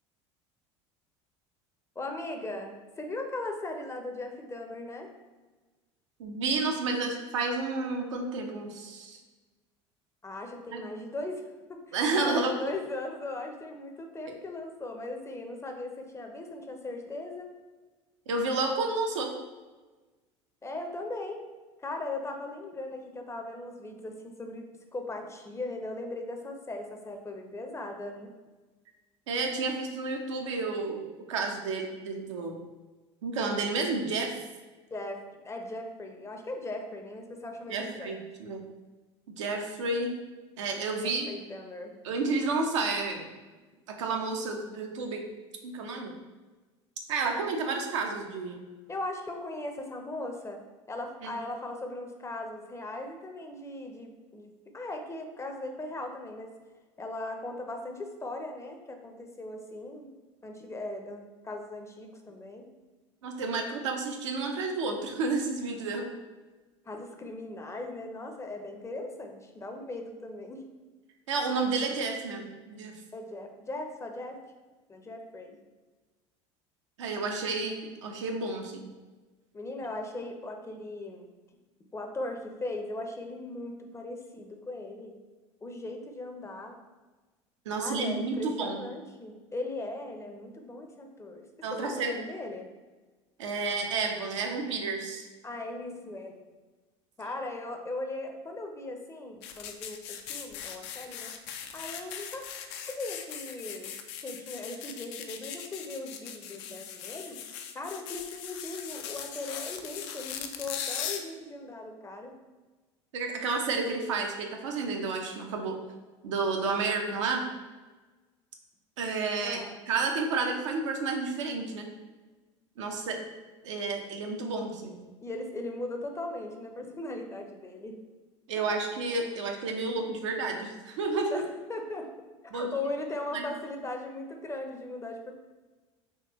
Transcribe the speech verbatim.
Ô, amiga, você viu aquela série lá do Jeff Dahmer, né? Vi, nossa, mas faz um. Quanto tempo? Uns. Ah, já tem mais de dois, mais de dois anos, eu acho, tem muito tempo que lançou. Mas assim, eu não sabia se você tinha visto, não tinha certeza. Eu vi logo quando lançou. É, eu também. Cara, eu tava lembrando aqui que eu tava vendo uns vídeos assim sobre psicopatia, né? Eu lembrei dessa série, essa série foi bem pesada, né? É, eu tinha visto no YouTube o, o caso dele, dele do. Como que é o nome dele mesmo? Jeff? Jeff, é Jeffrey, eu acho que é Jeffrey, né? Esse pessoal chama de Jeff. Jeffrey. tipo, Jeffrey. É, eu Jeffrey vi Dahmer. antes de lançar. É, aquela moça do YouTube. Como que é o nome? Ah, ela comenta vários casos de. Eu acho que eu conheço essa moça. Ela, aí ela É, fala sobre uns casos reais e também de, de, de- Ah, é que o caso dele foi real também, mas ela conta bastante história, né? Que aconteceu assim, antiga, é, da- casos antigos também. Nossa, tem uma época que eu tava assistindo um atrás do outro desses vídeos dela. Casos criminais, né? Nossa, é bem interessante. Dá um medo também. É, o nome dele é Jeff mesmo. Jeff. É Jeff. Jeff, só Jeff? Não é Jeffrey. Aí eu achei, achei bom, assim. Menina, eu achei aquele. O ator que fez, eu achei ele muito parecido com ele. O jeito de andar. Nossa, ele Cara, é é muito bom. impressionante. Ele é, ele é muito bom esse ator. Você A você outra sabe o nome série dele? é Evan, Evan Peters. Ah, é isso, é. Cara, eu, eu olhei. Quando eu vi assim, quando eu vi o, o filme, ou a série, né? Aí eu não sabia que, que ele tinha esse jeito mesmo. Aí eu fui ver os vídeos do Jeff mesmo. Cara, eu falei, meu Deus, o ator é idêntico. Ele imitou até o jeito de andar do cara. Aquela série que ele faz, que ele tá fazendo ainda, eu acho, não acabou. Do, do American lá. É, Ah, cada temporada ele faz um personagem diferente, né? Nossa, é, ele é muito bom, assim. e ele, ele muda totalmente, né, a personalidade dele. Eu acho que, eu acho que ele é meio louco de verdade. Ou Boquinha. ele tem uma facilidade muito grande de mudar de personalidade.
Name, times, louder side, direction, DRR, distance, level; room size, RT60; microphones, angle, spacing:
voice 1, 2.0-5.1 10.2-11.4 11.7-17.5 20.6-21.4 21.8-28.3 34.9-38.2 41.0-41.9 48.9-50.6 50.9-56.5 57.0-60.1 60.4-62.7 66.9-70.6 73.1-74.4 74.9-75.6 79.5-81.3 81.9-85.1 85.6-86.8 87.7-92.7 95.4-96.5 97.2-101.3 101.7-102.4 102.9-103.9 104.2-107.4 107.7-112.4 119.4-119.8 125.2-128.0 128.6-128.7 131.3-132.1 132.4-135.3, left 2 dB, 20° left, 4 dB, 0.5 m, -38 dB
voice 2, 6.2-9.2 10.7-10.8 11.9-12.6 18.3-19.3 29.3-31.0 31.3-32.6 33.2-34.3 37.7-38.6 39.3-40.1 40.6-41.3 42.0-43.2 43.9-45.2 45.6-46.1 47.1-48.6 51.2-51.4 63.2-66.1 71.3-72.9 77.0-78.8 87.7-88.8 91.6-92.2 93.4-95.3 113.1-115.8 116.2-117.4 119.0-121.9 122.8-123.2 123.6-125.0 128.5-131.4 132.5-132.7 133.3-133.5, right 3 dB, 85° right, 2 dB, 0.5 m, -31 dB
sound 1, 99.4-111.2, left 8 dB, 70° left, 0.4 m, -39 dB
3.5 x 2.8 x 2.9 m, 1.3 s
hypercardioid pair, 75°, 15 cm